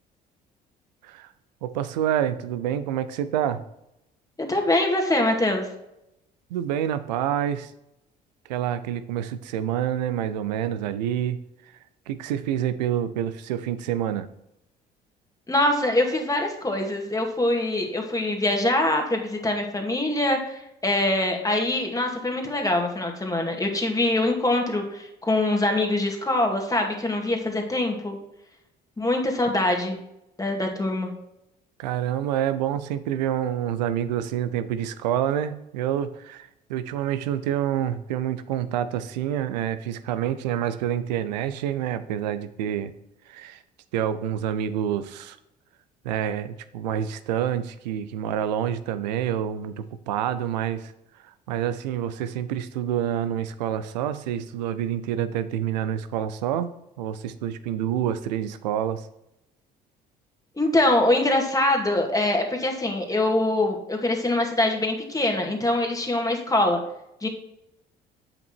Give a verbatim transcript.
Opa, Suelen, tudo bem? Como é que você tá? Eu tô bem, e você, Matheus? Tudo bem, na paz. Aquela, aquele começo de semana, né? Mais ou menos ali. O que que você fez aí pelo, pelo seu fim de semana? Nossa, eu fiz várias coisas. Eu fui, eu fui viajar para visitar minha família. É, aí, nossa, foi muito legal no final de semana. Eu tive um encontro com uns amigos de escola, sabe, que eu não via fazia tempo. Muita saudade da, da turma. Caramba, é bom sempre ver uns amigos assim no tempo de escola, né? Eu, eu ultimamente não tenho, tenho muito contato assim, é, fisicamente, né? Mais pela internet, né? Apesar de ter, de ter alguns amigos, né, tipo, mais distante, que, que mora longe também, ou muito ocupado, mas, mas assim, você sempre estudou na- numa escola só? Você estudou a vida inteira até terminar numa escola só? Ou você estudou, tipo, em duas, três escolas? Então, o engraçado é, é porque assim, eu, eu cresci numa cidade bem pequena, então eles tinham uma escola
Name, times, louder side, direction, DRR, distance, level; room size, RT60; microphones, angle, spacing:
voice 1, 1.6-3.6 6.5-7.7 8.5-11.4 12.1-14.3 31.8-42.9 43.3-43.6 43.9-45.4 46.0-50.9 51.5-56.7 57.0-59.0, right 10 dB, 85° right, 13 dB, 0.6 m, -27 dB
voice 2, 4.4-5.7 15.5-28.2 29.0-30.0 30.4-31.1 60.6-66.8 67.2-67.3, left 1 dB, 15° left, 2 dB, 2.2 m, -24 dB
7.9 x 6.0 x 4.4 m, 0.84 s
hypercardioid pair, 55°, 21 cm